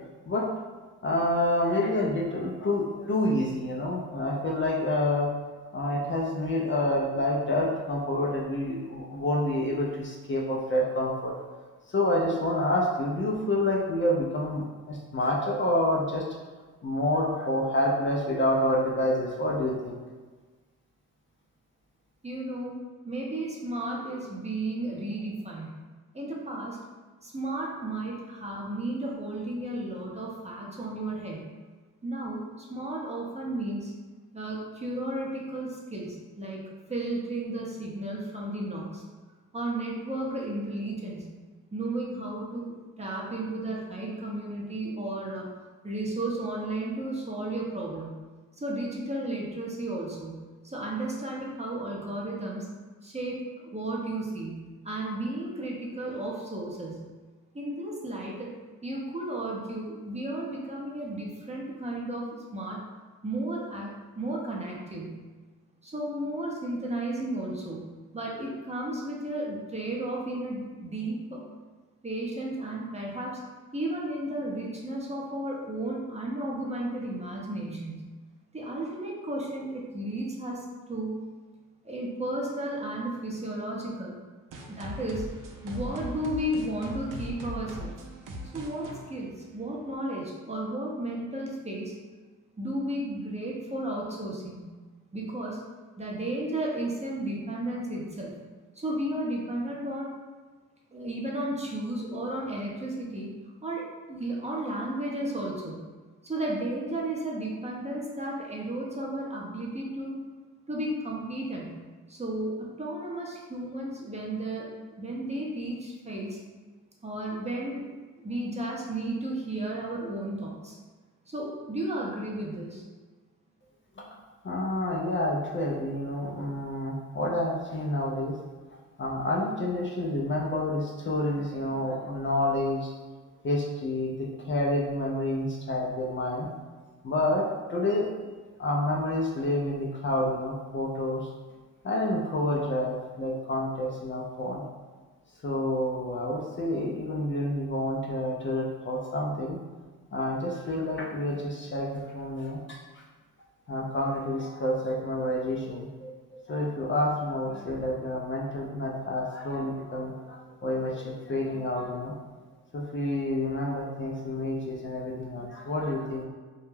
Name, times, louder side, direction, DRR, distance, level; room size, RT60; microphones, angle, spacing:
voice 1, 1.0-5.3 5.7-11.3 11.9-16.2 16.8-20.0 124.4-128.3 129.0-132.9 133.4-134.1 134.5-136.5 137.0-138.1 138.6-141.3 141.8-144.6 145.4-149.6 150.1-152.8 153.7-156.1 156.5-162.1 162.7-166.2, left 1 dB, 35° left, -3 dB, 0.5 m, -28 dB
voice 2, 22.2-22.7 23.0-25.7 26.1-26.8 27.2-31.5 32.0-33.9 34.3-36.6 36.9-39.0 39.5-41.3 41.7-45.5 45.8-48.1 48.6-52.7 53.0-53.4 53.7-57.1 57.5-58.5 58.8-62.8 63.2-65.2 65.8-71.4 72.0-73.4 73.7-78.1 78.5-81.3 81.8-84.2 84.7-85.3 85.6-87.9 88.5-91.9 92.6-94.7 95.1-95.6 96.0-98.3 98.7-100.2 100.9-103.3 103.6-105.8 106.2-110.2 110.7-111.8 112.1-116.4 117.0-117.8 118.2-120.8 121.3-122.9, right 1 dB, 20° right, -3 dB, 0.7 m, -33 dB
sound 1, 84.5-90.0, equal, 70° right, 0.5 m, -40 dB
2.3 x 2.1 x 3.2 m, 1.4 s
cardioid pair, 60°, 33 cm